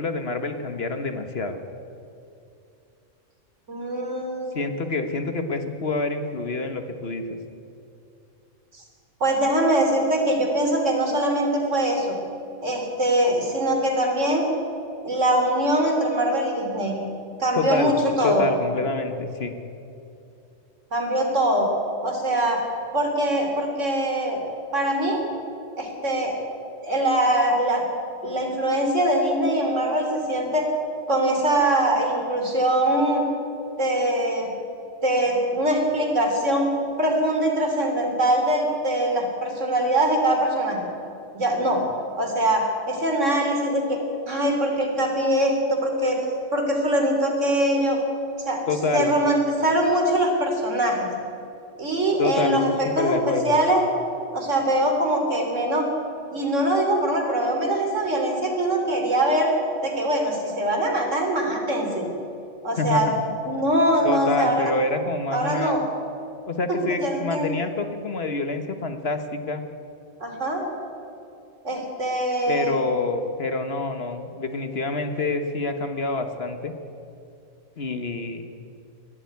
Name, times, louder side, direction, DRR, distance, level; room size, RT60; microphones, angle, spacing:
voice 1, 0.0-1.6 4.5-7.2 17.5-17.9 18.2-19.5 48.7-49.1 52.2-52.6 53.0-53.5 62.8-63.2 63.5-63.6 64.0-65.8 66.5-69.6 72.5-76.7 77.8-78.4, left 3 dB, 55° left, 8 dB, 1.6 m, -27 dB
voice 2, 3.7-4.6 9.2-12.2 12.6-14.5 15.1-17.0 17.4-18.5 20.9-21.7 22.0-22.6 22.9-24.4 24.7-25.2 25.8-26.4 26.8-27.8 28.2-30.7 31.1-33.3 33.8-34.5 35.0-36.7 37.0-40.8 41.3-41.8 42.2-44.0 44.3-46.2 46.5-48.0 48.5-48.6 48.9-51.1 51.8-53.8 54.3-55.9 56.3-59.5 59.8-62.1 62.6-63.1 63.5-64.7 65.3-65.8 66.7-67.5 70.2-70.6 71.6-72.8, right 1 dB, 70° right, 2 dB, 3.7 m, -22 dB
20.5 x 13.0 x 9.5 m, 2.7 s
omnidirectional pair, 1.3 m